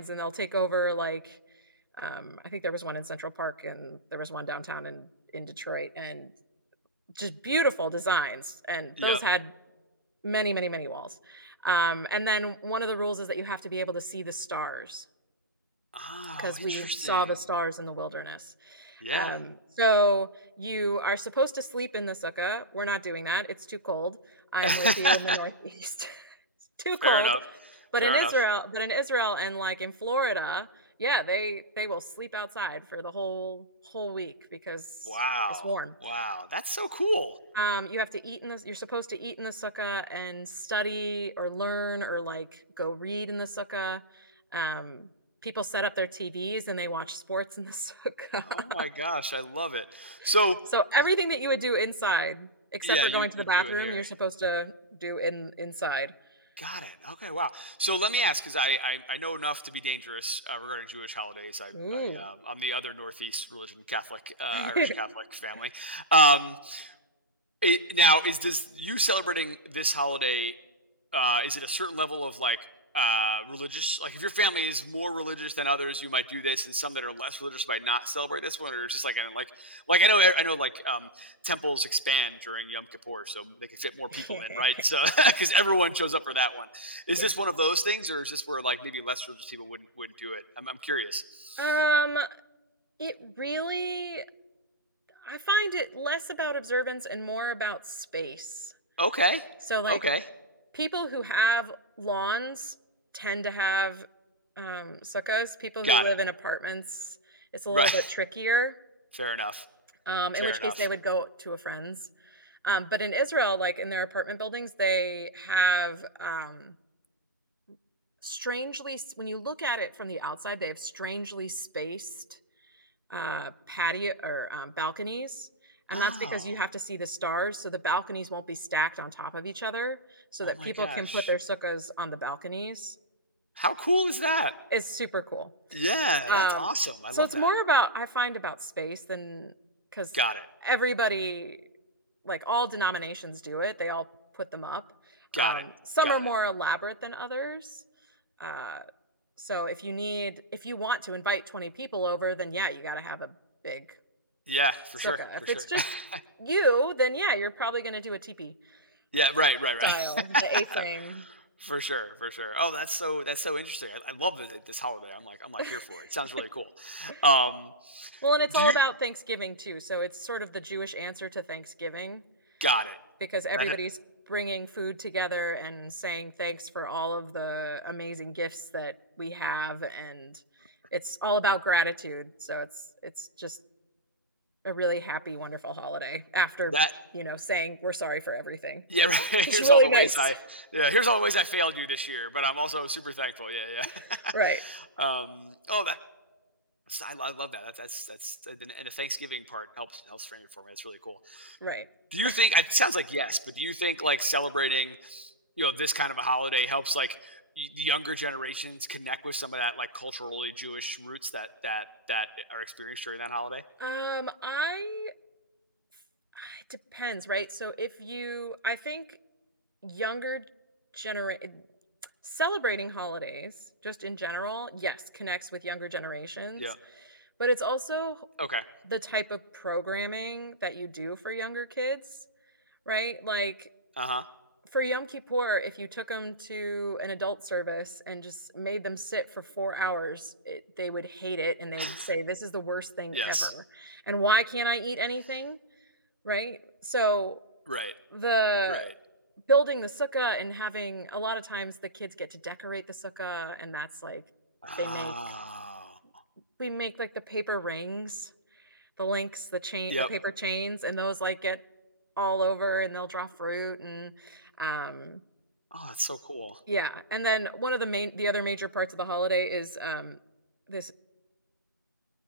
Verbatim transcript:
and they'll take over, like, um, I think there was one in Central Park, and there was one downtown in, in Detroit, and just beautiful designs. And those Yep. had many, many, many walls. Um, and then one of the rules is that you have to be able to see the stars Oh, because we saw the interesting. stars in the wilderness. Yeah. Um, so you are supposed to sleep in the sukkah. We're not doing that. It's too cold. I'm with you in the Northeast. It's too Fair cold. enough. But in Fair enough. Israel, but in Israel and like in Florida, yeah, they they will sleep outside for the whole whole week because it's Wow. warm. Wow. That's so cool. Um, you have to eat in this. You're supposed to eat in the sukkah and study or learn or like go read in the sukkah. Um, people set up their T Vs and they watch sports in the Oh sukkah. my gosh, I love it. So, So everything that you would do inside, except yeah, for you going to the you do it bathroom, here. you're supposed to do in inside. Got it. Okay, wow. So let me ask, because I, I I know enough to be dangerous uh, regarding Jewish holidays. I, I Ooh. uh, I'm the other Northeast religion Catholic, uh, Irish Catholic family. Um, it, now, is this you celebrating this holiday? Uh, is it a certain level of like uh, religious? Like, if your family is more religious than others, you might do this, and some that are less religious might not celebrate this one, or it's just like like like I know I know like um, temples expand during Yom Kippur, so they can fit more people in, right? So because everyone shows up for that one. Is this one of those things, or is this where like maybe less religious people wouldn't wouldn't do it? I'm I'm curious. Um, it really, I find it less about observance and more about space. Okay. So, like, Okay. people who have lawns tend to have um, sukkahs. People who Got it. live in apartments, it's a little Right. bit trickier. Fair enough. Um, in Fair which case, they enough. would go to a friend's. Um, but in Israel, like in their apartment buildings, they have um, strangely, s- when you look at it from the outside, they have strangely spaced uh, patio or um, balconies. And that's because you Oh. have to see the stars. So the balconies won't be stacked on top of each other so Oh that my people can put their gosh. sukkahs on the balconies. How cool is that? It's super cool. Yeah, that's Um, awesome. I so love it's that. more about, I find, about space than because Got it. everybody, like all denominations do it. They all put them up. Got it. Um, some are Got it. more elaborate than others. Uh, so if you need, if you want to invite twenty people over, then yeah, you got to have a big Yeah, for sure. sukkah. For If sure. it's just you, then yeah, you're probably going to do a teepee Yeah, right, right, style, the right. A-frame. For sure, for sure. Oh, that's so that's so interesting. I, I love this, this holiday. I'm like I'm like here for it. It sounds really cool. Um, Well, and it's do all you about Thanksgiving too. So it's sort of the Jewish answer to Thanksgiving got it? because And it- everybody's bringing food together and saying thanks for all of the amazing gifts that we have, and it's all about gratitude. So it's it's just a really happy, wonderful holiday after, that you know, saying we're sorry for everything. yeah. Right. It's Here's all really the ways I nice. yeah. Here's all the ways I failed you this year, but I'm also super thankful. Yeah, yeah. Right. um, oh, that So I lo- love that. That's that's that's and and the Thanksgiving part helps helps frame it for me. It's really cool. Right. Do you think it sounds like yes, but do you think like celebrating, you know, this kind of a holiday helps like y- the younger generations connect with some of that like culturally Jewish roots that that that are experienced during that holiday? Um, I it depends, right? So if you, I think younger generation celebrating holidays just in general, yes, connects with younger Yeah. generations, but it's also Okay. the type of programming that you do for younger kids, right? Like Uh huh. for Yom Kippur, if you took them to an adult service and just made them sit for four hours, it, they would hate it and they'd say, "This is the worst thing Yes. ever." And why can't I eat anything? Right? So Right. the Right. building the sukkah and having a lot of times the kids get to decorate the sukkah, and that's like they make Oh. we make like the paper rings, the links, the chain, the Yep. paper chains, and those like get all over, and they'll draw fruit and um Oh, that's so cool. yeah. And then one of the main the other major parts of the holiday is um this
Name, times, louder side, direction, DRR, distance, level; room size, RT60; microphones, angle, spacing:
voice 1, 0.0-1.4 2.0-6.3 7.2-9.5 10.2-15.0 16.4-20.3 20.6-24.2 24.5-25.5 25.8-26.3 26.8-27.3 27.9-30.7 31.0-35.2 35.5-36.3 37.5-44.0 44.5-45.1 45.4-48.7 50.2-50.3 50.7-54.7 55.0-56.1 61.7-62.3 64.5-64.9 65.5-65.7 84.1-84.6 87.2-87.3 91.6-92.3 93.0-94.2 95.2-98.7 99.7-100.0 100.7-102.7 103.1-104.1 104.6-107.1 107.6-108.7 110.1-112.0 112.4-116.8 118.2-122.1 123.1-125.5 125.9-130.0 130.3-132.9 134.7-135.8 136.3-136.7 137.1-139.5 139.9-140.1 140.6-141.6 142.2-144.0 144.3-144.8 145.4-145.7 146.0-147.8 148.4-148.9 149.4-153.4 153.6-154.0 155.0-155.8 156.4-158.5 159.8-161.2 165.6-166.1 167.1-167.2 168.2-172.2 173.3-173.9 174.3-180.4 180.9-182.7 183.0-183.6 184.6-186.7 187.1-188.8 189.5-190.4 193.9-194.6 201.6-201.9 202.2-202.4 213.8-215.1 216.4-219.0 219.8-220.4 220.9-221.6 222.4-223.5 223.8-226.7 226.9-228.2 228.8-232.0 232.9-233.7 234.7-245.6 246.2-246.6 246.8-247.4 248.1-248.9 249.5-254.2 254.8-255.1 256.6-258.2 259.0-261.6 262.2-265.2 266.7-270.2 270.7-270.9, right 2 dB, 85° right, 16 dB, 0.7 m, -30 dB
voice 2, 15.9-17.3 19.0-19.3 24.6-25.4 27.0-27.4 28.0-28.3 35.1-35.7 36.0-37.3 48.5-50.6 52.8-53.3 53.5-54.0 56.6-65.1 65.4-66.9 67.6-70.5 71.1-72.6 72.9-91.7 99.0-99.4 99.9-100.2 105.8-106.1 107.7-108.1 109.1-109.7 110.4-110.9 125.9-126.4 130.6-131.3 133.6-134.5 135.7-137.5 140.1-140.5 145.3-145.6 146.0-146.2 154.5-156.2 159.1-160.4 160.7-168.2 168.5-168.8 172.6-173.0 173.6-173.8 186.7-186.9 188.9-194.3 195.0-196.0 196.9-201.6 202.1-205.3 205.6-213.6 226.6-226.8 228.4-228.6 234.0-234.2 241.8-242.1 243.1-243.5 247.7-247.9 248.7-248.9 254.6-255.9 259.9-260.1 265.7-266.6, right 1 dB, 30° right, 13 dB, 0.3 m, -28 dB
24.5 x 9.5 x 3.7 m, 1.3 s
figure-of-eight pair, 175°, 11 cm